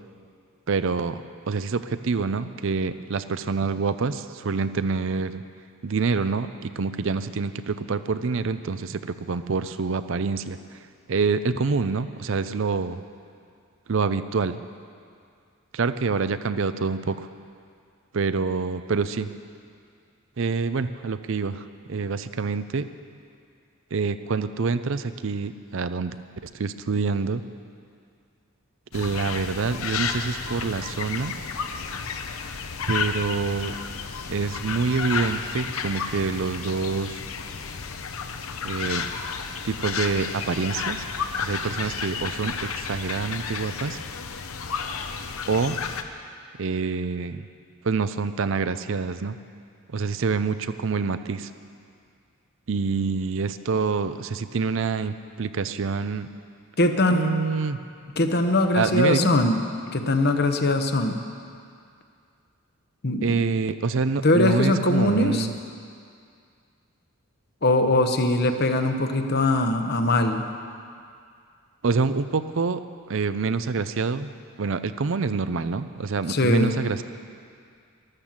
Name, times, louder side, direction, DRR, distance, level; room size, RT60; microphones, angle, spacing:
voice 1, 0.7-5.4 5.8-10.8 11.1-13.0 13.9-14.6 15.7-17.3 18.1-19.3 20.4-22.9 23.9-26.2 26.4-27.4 28.9-31.4 32.9-33.8 34.3-37.2 38.6-39.1 39.6-41.0 41.4-44.0 45.5-45.8 46.6-47.4 47.8-49.4 49.9-51.5 52.7-56.3 57.1-57.8 58.7-59.3 63.2-65.6 71.8-72.8 73.1-74.3 74.6-77.0, right 4 dB, 60° right, 12 dB, 0.5 m, -26 dB
sound 1, 28.9-46.0, left 6 dB, 75° left, 0.8 m, -32 dB
voice 2, 56.8-57.3 58.2-59.6 59.9-61.2 63.0-63.4 64.2-65.5 67.6-70.4 76.3-76.8, left 2 dB, 45° left, 6 dB, 0.9 m, -21 dB
13.5 x 12.0 x 7.3 m, 2.3 s
head